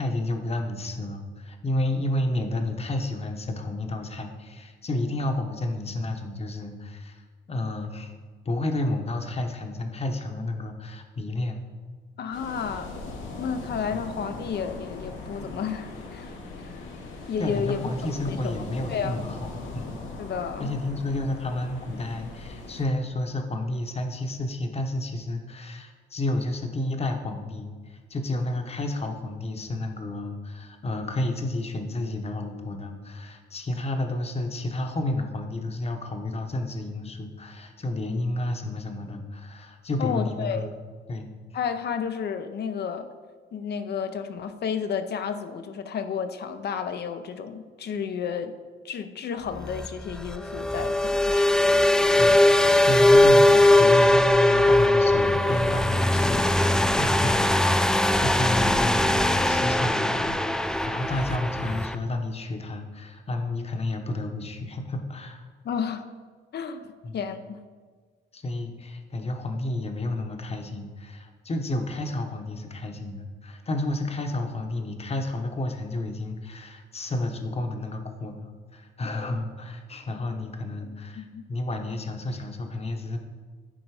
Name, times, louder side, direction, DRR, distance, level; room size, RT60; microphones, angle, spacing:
voice 1, 0.0-8.1 8.4-11.6 13.9-14.0 17.4-19.4 19.7-20.0 20.6-40.7 41.1-41.3 52.2-52.4 52.8-65.5 67.0-67.2 68.3-83.2, left 1 dB, 30° left, 5 dB, 1.0 m, -31 dB
voice 2, 12.2-12.9 13.4-16.4 16.6-16.9 17.3-17.9 18.3-19.2 20.2-20.7 40.0-40.7 41.5-43.1 43.5-48.6 48.8-51.5 65.6-66.0 66.5-66.9 67.1-67.6 80.8-80.9 81.2-81.5, left 7 dB, 55° left, 9 dB, 0.6 m, -32 dB
sound 1, 12.3-22.8, left 3 dB, 80° left, 1.3 m, -39 dB
sound 2, 49.5-61.9, left 1 dB, 5° left, 0.3 m, -20 dB
10.0 x 3.9 x 4.8 m, 1.5 s
cardioid pair, 90°, 20 cm